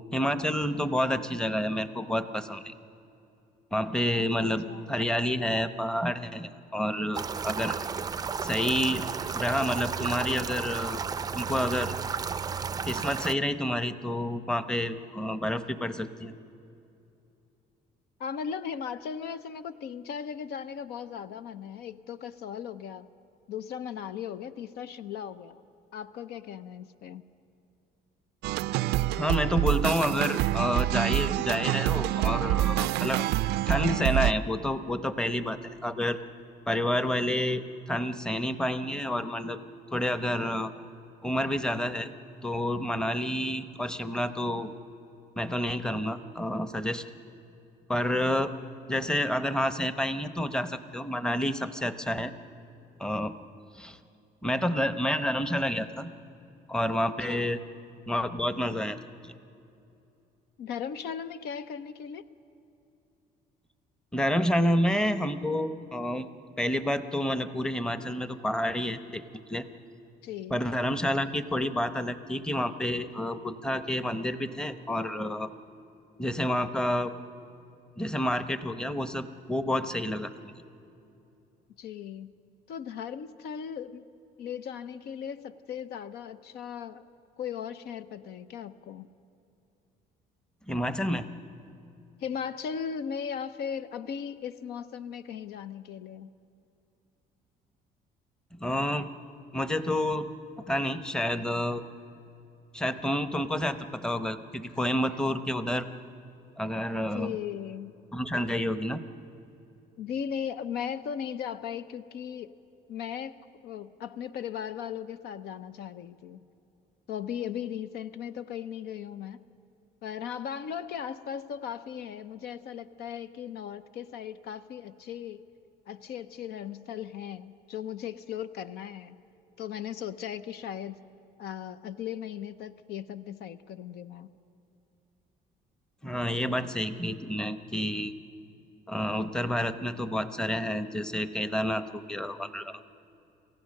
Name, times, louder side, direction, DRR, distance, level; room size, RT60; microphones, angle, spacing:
voice 1, 0.1-2.7 3.7-7.8 8.4-9.1 9.3-11.0 11.3-11.9 12.8-16.3 29.2-33.3 33.7-36.2 36.7-37.6 37.9-39.6 39.9-40.7 41.2-42.1 42.4-44.8 45.4-47.0 47.9-48.5 48.9-52.3 53.0-53.3 53.8-54.0 54.4-56.1 56.7-57.6 58.1-59.0 59.2-59.3 64.1-66.3 66.6-69.2 69.5-69.6 70.5-75.5 76.2-77.1 78.0-80.3 90.7-91.3 98.5-99.1 99.5-100.3 100.7-101.8 102.7-105.9 106.6-107.4 108.1-109.0 136.0-138.1 138.9-142.8, left 1 dB, 5° left, 11 dB, 0.8 m, -29 dB
voice 2, 4.2-4.9 18.2-23.1 23.5-25.6 25.9-27.2 57.3-57.5 60.6-62.3 70.2-70.6 81.8-82.3 82.7-84.1 84.4-87.0 87.4-89.1 92.2-96.3 107.0-107.9 110.0-112.6 112.9-116.4 117.1-119.4 120.0-125.4 125.9-129.2 129.6-131.0 131.4-134.3, left 8 dB, 70° left, 13 dB, 0.7 m, -37 dB
sound 1, 7.1-13.3, right 6 dB, 20° right, 0.4 m, -33 dB
sound 2, 28.4-34.3, right 14 dB, 85° right, 0.4 m, -26 dB
28.0 x 15.5 x 6.5 m, 2.7 s
cardioid pair, 110°, 17 cm